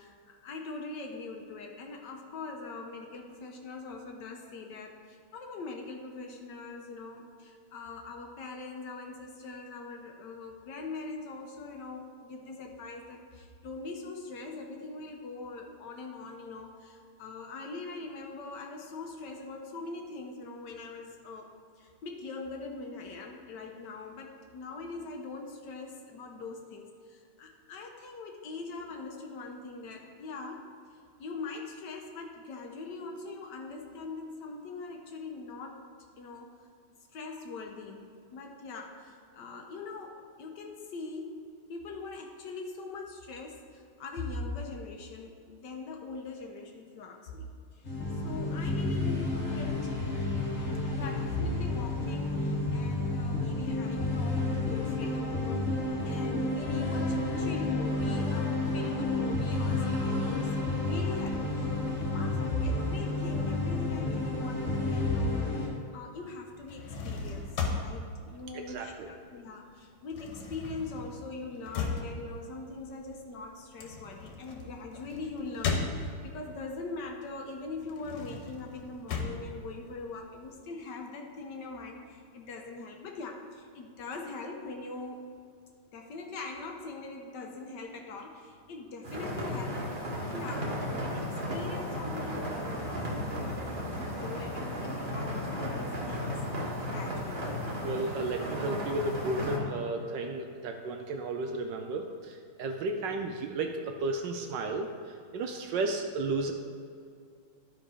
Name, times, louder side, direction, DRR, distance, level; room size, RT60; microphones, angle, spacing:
voice 1, 0.0-21.5 21.8-30.7 31.2-35.8 36.2-36.5 37.1-47.5 47.8-47.9 48.2-50.0 50.9-85.3 85.9-96.4 96.7-97.5 98.2-98.3, left 3 dB, 65° left, 2 dB, 1.1 m, -41 dB
sound 1, 47.8-65.7, left 2 dB, 40° left, 1.8 m, -31 dB
sound 2, 66.5-69.4 69.7-76.5 76.9-80.5, left 4 dB, 85° left, 1.9 m, -37 dB
voice 2, 68.5-69.1 97.8-104.9 105.3-106.5, right 3 dB, 80° right, 4 dB, 1.0 m, -33 dB
sound 3, 89.0-99.6, equal, 30° right, 1.1 m, -35 dB
12.0 x 4.0 x 4.9 m, 2.4 s
omnidirectional pair, 2.4 m